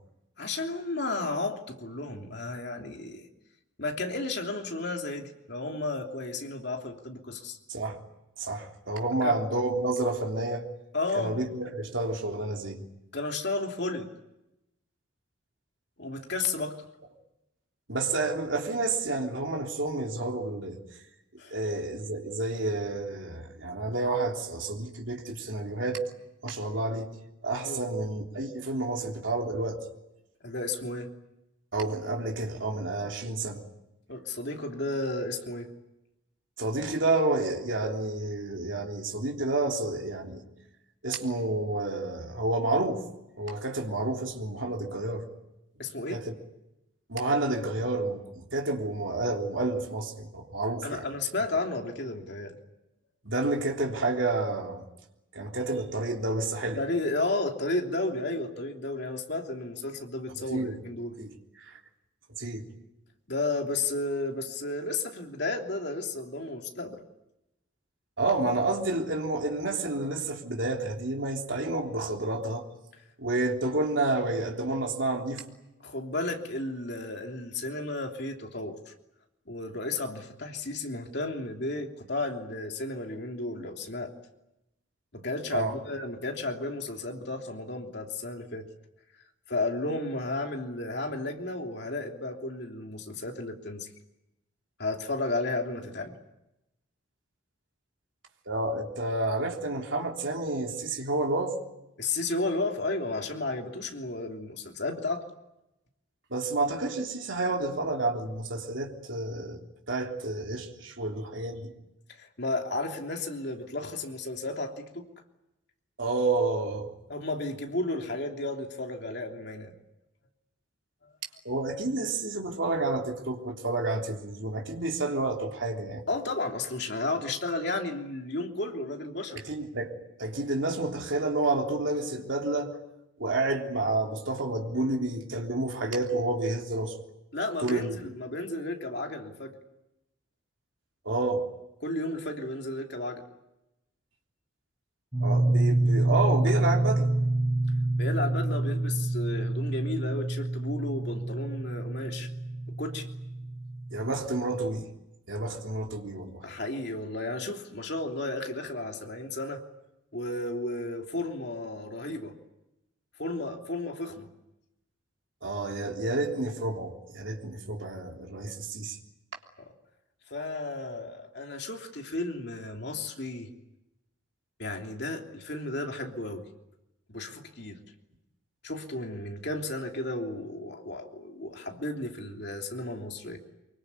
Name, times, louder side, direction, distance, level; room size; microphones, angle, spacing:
voice 1, 0.4-3.3 3.8-7.6 9.2-9.4 10.9-11.4 13.1-14.1 16.0-16.7 21.4-21.5 27.6-27.8 30.4-31.1 34.1-35.7 45.8-46.2 50.8-52.6 56.8-61.1 63.3-67.0 75.8-78.9 79.5-84.1 85.1-88.7 89.5-93.9 94.8-96.1 102.0-105.2 112.2-115.1 117.1-119.7 126.1-129.4 137.3-139.6 141.8-143.2 148.0-152.3 152.8-153.1 156.4-159.6 160.1-162.3 163.2-164.3 170.3-173.5 174.6-176.4 177.1-177.8 178.6-183.4, left 2 dB, 55° left, 3.2 m, -33 dB
voice 2, 7.7-8.0 8.4-10.7 11.2-12.8 17.9-20.8 21.5-26.0 26.4-27.1 27.4-29.8 31.7-33.6 36.6-40.4 41.0-43.0 43.4-45.3 46.1-46.3 47.1-51.0 53.2-54.8 55.3-56.8 60.5-60.8 61.2-61.3 61.6-61.8 62.4-62.6 68.2-72.6 73.2-75.4 85.5-85.7 98.5-101.5 106.3-109.6 109.9-111.7 116.0-116.9 121.5-126.0 129.4-129.9 130.2-132.8 133.2-136.9 137.6-137.9 141.1-141.5 145.2-147.1 153.9-154.9 155.3-156.5 165.4-169.0, right 2 dB, 75° right, 3.5 m, -30 dB
sound 1, 145.1-154.7, right 2 dB, 20° right, 2.7 m, -27 dB
25.0 x 23.5 x 9.7 m
head